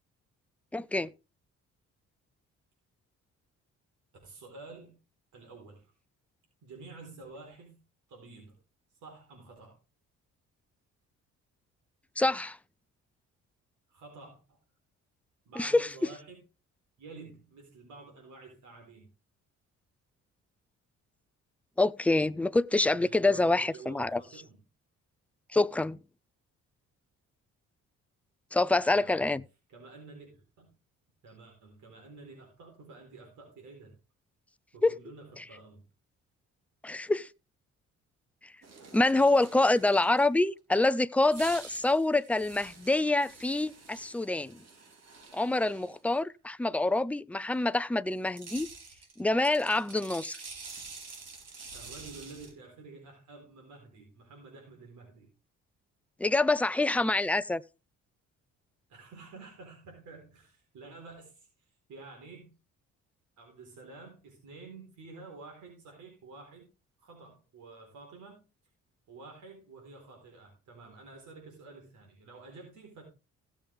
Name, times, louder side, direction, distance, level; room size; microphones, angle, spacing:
voice 1, 0.7-1.1 12.2-12.6 15.6-15.9 21.8-24.2 25.5-26.0 28.5-29.4 34.8-34.9 36.8-37.3 38.9-44.6 45.3-48.7 49.2-50.4 56.2-57.6, left 2 dB, 5° left, 0.4 m, -26 dB
voice 2, 4.1-5.0 5.3-5.9 6.6-7.8 8.1-8.6 9.0-9.8 13.9-14.6 15.5-16.4 17.0-19.1 22.8-24.6 28.8-29.2 29.7-30.7 31.2-34.0 34.7-35.8 51.7-55.3 58.9-62.5 63.4-66.7 67.0-68.4 69.1-73.0, right 3 dB, 75° right, 4.2 m, -50 dB
sound 1, 38.6-40.4 41.2-46.0 48.1-52.5, right 4 dB, 60° right, 4.5 m, -48 dB
16.5 x 7.2 x 3.5 m
cardioid pair, 90°, 30 cm